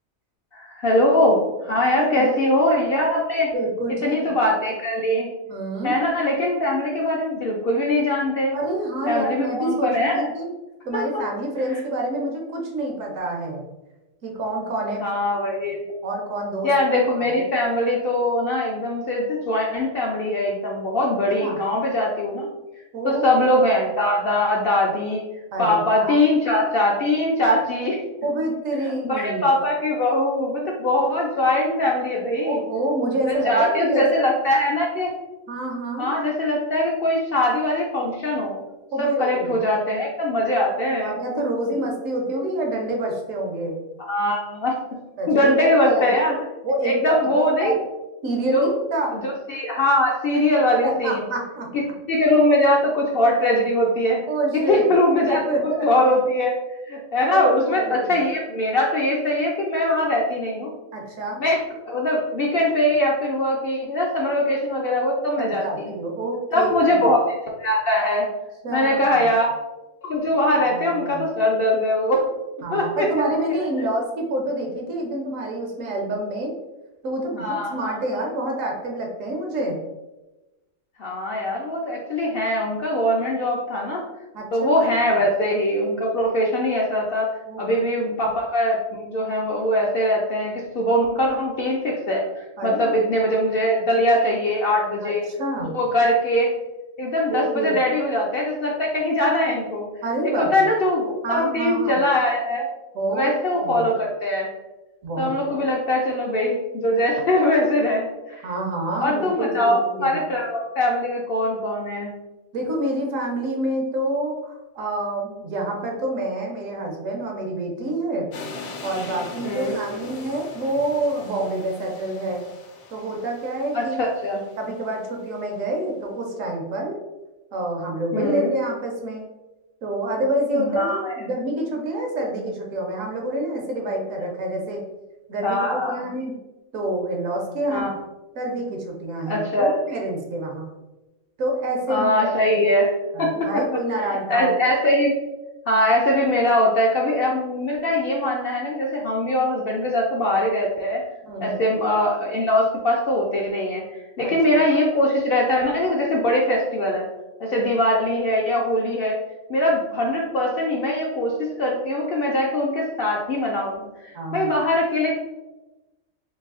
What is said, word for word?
Hello. हाँ यार, कैसी हो यार? हमने बिल्कुल इतनी ठीक तो है। बातें कर ली हम्म। है ना, लेकिन फैमिली के बारे में बिल्कुल भी नहीं जानते। अरे हाँ यार, फैमिली में मैं भी कौन सोच कौन रही है? थी कि तुम्हारे फैमिली फ्रेंड्स के बारे में मुझे कुछ नहीं पता है कि कौन कौन है हाँ वही तो। और कौन दोस्त यार देखो, है। मेरी फैमिली तो ना एकदम से ज्वाइंट फैमिली है, एकदम बहुत बड़ी। अच्छा। गांव पे जाती हूँ ना, ओ। तो सब लोग हैं, दादा दादी, अरे पापा, वाह। तीन चाचा, तीन चाची, ओ भी तेरी। बड़े पापा की बहू, मतलब बहुत ज्वाइंट फैमिली है भाई। ओहो, मुझे ऐसा मैं लग रहा है जाती हूँ कि तो जैसे जैसे। लगता है ना कि, हाँ हाँ। हाँ जैसे लगता है कि कोई शादी वादी फंक्शन हो। सब ओबे। कलेक्ट हो जाते हैं, एकदम मजे आते हैं। तुम्हारे यहाँ तो रोज ही मस्ती होती होगी या डंडे बजते होंगे। हाँ सच में डंडे वो भी बजते हैं अलग। यार। वो एकदम एकदम वो वो नहीं, सीरियल जो नहीं होता। जो सी, हाँ सीरियल वाली सीन। किसी के रूम में जाओ तो कुछ और ट्रेजेडी होती है, ओ किसी के शिट। रूम में जाओ तो कुछ और होती है है ना उसमें। अच्छा, ओहो। ये मेरा तो ये सही है कि मैं वहां रहती नहीं हूँ। अच्छा। मैं एक मतलब वीकेंड पे या फिर हुआ कि ना समर वेकेशन वगैरह हुआ तब मैं तब जाती हूँ। जाती हो, ओके। तब मुझे बहुत एंजॉय आता है। मैंने कहा अच्छा। यार, जो वहां रहते हैं उनका तो हाँ सर दर्द है वो। हाँ, पर तुम्हारे मैंने इन लॉज की फोटो देखी थी एक दिन तुम्हारी उसमें एल्बम में। तो वो तो बहुत हाँ स्मार्ट हाँ है यार, बहुत एक्टिव लगते हैं मुझे। हाँ यार, वो एक्चुअली है, उनका गवर्नमेंट जॉब था ना, तो अच्छा वो अच्छा। है वैसे ही, उनका प्रोफेशन ही ऐसा था। अभी भी ओके। पापा का जो है वो, वो ऐसे रहते हैं कि सुबह उनका रूटीन फिक्स है। अरे मतलब वाह। इतने बजे मुझे दलिया चाहिए, आठ बजे, अच्छा। वो करके एकदम दस ओके। बजे रेडी हो जाते हैं, जैसे लगता है कहीं जाना है इनको। अरे एक होता बाप है रे। ना जो उनका हाँ रूटीन हाँ। चला आया है, वैसे वो ओके। फॉलो करते हैं। तो हम बहुत लोग को भी बढ़िया। लगता है चलो भाई, जो जैसे वैसे रहे। हाँ हाँ, और तुम बिल्कुल बताओ, जरूरी है। तुम्हारे फैमिली में कौन कौन है? देखो मेरी फैमिली में तो आ, यहाँ पर तो मैं, मेरे हस्बैंड और मेरी बेटी है। और बाकी जो हम्म। फैमिली है वो बॉम्बे में सेटल है। तो होता क्या है कि अच्छा अच्छा। कभी कभार छुट्टियों में गए तो उस टाइम पर अ, हम लोग मिल हम्म। लेते हैं आपस में। तो अदरवाइज ये होता है कि हाँ यार। गर्मी की छुट्टियां हैं, सर्दी की छुट्टियों में हम लोगों ने ना ऐसे डिवाइड कर रखा है, जैसे गर्मी की छुट्टियां हाँ हैं तो इन लॉज के यहाँ, हाँ। सर्दी की छुट्टियां हैं अच्छा। तो पेरेंट्स के वहाँ। तो ऐसे हम हाँ लोग सही है। अ, कि भाई कोई नाराज ना ऐ- हो। ऐसे ही। हाँ ऐसे भी मेरा होता है कभी। अब मेरा ये मानना है ना कि जैसे हम भी और हस्बैंड के साथ तो बाहर ही रहते हैं, हम्म ऐसे हम्म। इन लॉज के पास तो होते नहीं है। लेकिन अच्छा। मेरा ये कोशिश रहता है ना कि जैसे बड़े फेस्टिवल है, जैसे दिवाली है या होली है, मेरा हंड्रेड परसेंट ही मैं ये कोशिश करती हूँ कि मैं जाके उनके साथ ही मनाऊं। भाई हाँ। बाहर अकेले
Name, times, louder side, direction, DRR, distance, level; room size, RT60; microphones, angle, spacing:
voice 1, 0.5-3.5 4.0-5.3 5.8-8.6 9.1-10.3 11.1-11.2 15.0-15.8 16.6-22.5 23.0-25.2 25.6-28.0 28.8-32.6 33.3-35.1 36.0-38.6 39.0-41.1 44.0-44.7 45.3-46.3 46.8-47.7 48.5-48.7 49.1-51.2 51.7-51.8 52.1-54.2 54.5-56.5 56.9-60.7 61.4-61.6 61.9-65.9 66.5-68.3 68.7-69.5 70.0-72.2 72.7-73.6 77.4-78.0 81.0-84.0 84.5-95.2 95.7-96.5 97.0-99.9 100.4-102.6 103.1-104.5 105.2-108.5 109.0-112.1 119.4-119.8 123.7-124.4 128.1-128.5 130.5-131.1 135.4-136.0 137.7-137.9 139.3-139.7 141.9-142.9 143.2-143.3 144.3-145.1 145.7-151.0 151.4-157.1 157.4-159.2 159.5-165.2, left 1 dB, 60° left, -1 dB, 0.6 m, -22 dB
voice 2, 1.9-2.3 3.5-4.3 5.5-6.0 8.5-10.5 10.8-13.6 14.2-15.0 16.0-16.7 17.2-17.4 21.4-21.6 22.9-23.4 25.5-26.3 28.2-29.5 32.4-34.3 35.5-36.1 38.9-39.6 40.9-43.8 45.2-46.3 46.6-47.8 48.2-49.1 50.8-51.7 54.3-54.9 55.3-55.9 57.3-58.2 60.9-61.4 65.4-67.0 68.6-69.3 70.7-71.3 72.6-76.5 77.0-79.8 84.3-85.2 87.5-87.6 92.6-93.0 95.0-95.8 97.3-97.8 100.0-100.7 101.2-102.0 102.9-103.9 105.0-105.7 108.4-110.2 112.5-118.3 118.8-122.4 122.9-124.0 124.6-127.0 127.5-129.2 129.8-134.8 135.3-136.4 136.7-137.9 138.3-140.7 141.4-142.6 143.1-144.5 151.2-151.6 154.2-154.6 164.1-164.5, right 1 dB, 75° right, 1 dB, 1.1 m, -27 dB
sound 1, 118.3-125.4, left 3 dB, 85° left, 1.0 m, -40 dB
3.1 x 2.7 x 3.5 m, 1.0 s
omnidirectional pair, 1.4 m